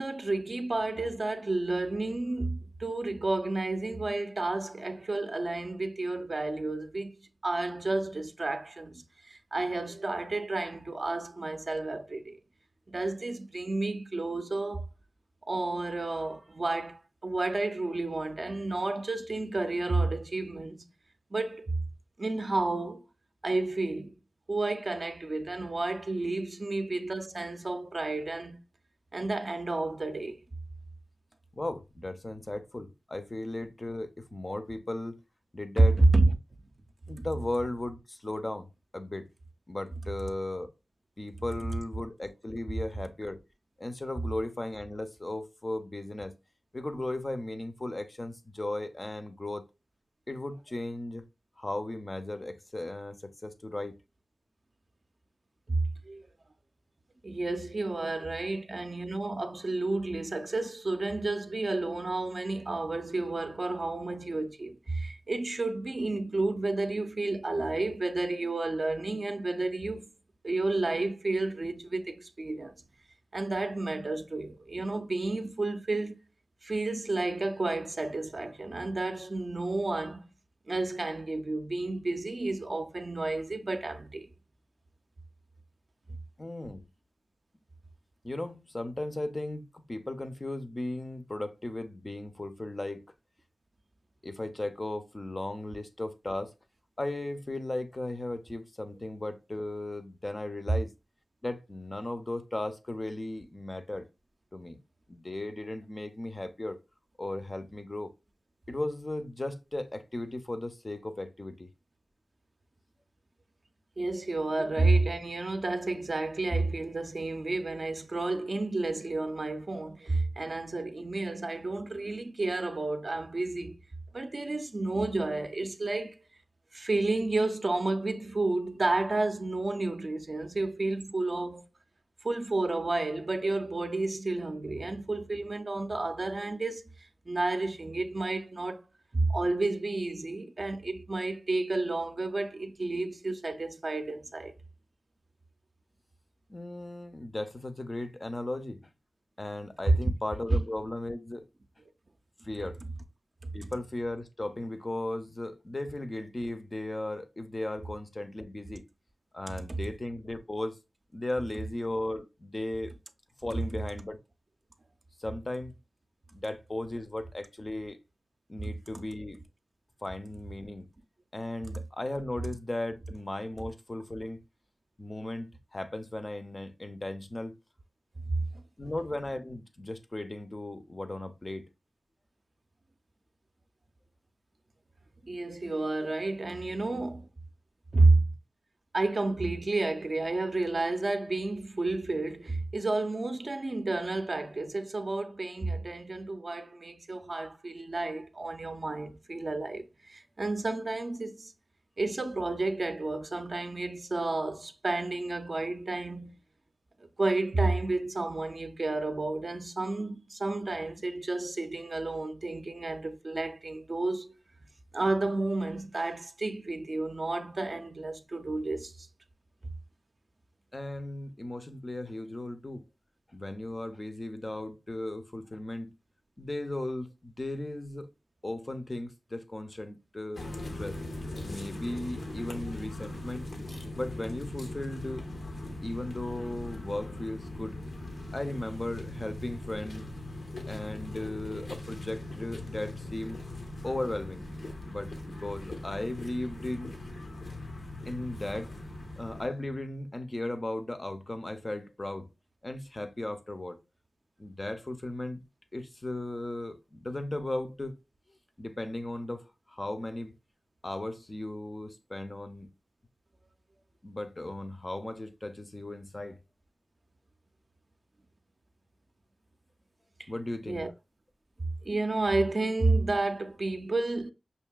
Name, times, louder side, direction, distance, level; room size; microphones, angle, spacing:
voice 1, 0.0-7.2 7.4-12.4 12.9-14.9 15.5-20.8 21.3-21.9 22.2-23.0 23.4-24.1 24.5-28.6 29.1-30.4 35.8-36.3 55.7-56.3 57.2-70.1 70.4-72.8 73.3-76.2 76.6-80.3 80.7-84.3 100.7-100.8 114.0-123.8 124.1-126.1 126.7-131.6 132.2-136.9 137.3-138.8 139.1-144.5 149.9-150.0 150.5-150.6 159.7-159.8 178.5-178.6 185.2-187.3 187.9-188.3 188.9-201.5 202.0-206.4 207.2-214.4 214.9-219.1 270.2-270.3 270.7-270.9 271.6-274.3, right 2 dB, 50° right, 0.4 m, -30 dB
voice 2, 31.6-35.2 35.5-36.0 37.1-38.7 38.9-39.3 39.7-40.7 41.2-43.4 43.8-46.3 46.7-49.7 50.3-51.3 51.6-54.0 86.4-86.8 88.2-93.0 94.2-96.5 97.0-100.9 101.4-104.1 104.5-104.8 105.1-106.8 107.2-108.1 108.7-111.7 114.6-114.7 146.5-148.9 149.4-151.5 152.4-152.8 153.5-158.9 159.3-160.8 161.1-162.9 163.4-164.2 165.2-165.8 166.3-168.0 168.5-169.4 170.0-170.9 171.3-174.4 175.0-177.6 178.8-181.7 220.7-222.9 223.3-225.9 226.4-228.1 228.4-230.5 230.7-231.0 231.4-233.5 233.9-235.2 235.8-237.8 238.3-240.1 240.7-243.4 243.8-244.4 244.9-246.9 248.0-248.7 249.2-252.3 252.6-253.8 254.4-255.4 255.7-258.0 258.6-260.3 260.8-262.7 264.0-266.4 270.3-270.9, left 1 dB, 30° left, 0.5 m, -36 dB
sound 1, 230.3-249.5, left 1 dB, 90° left, 0.7 m, -40 dB
5.6 x 2.6 x 2.2 m
wide cardioid pair, 90°, 0 cm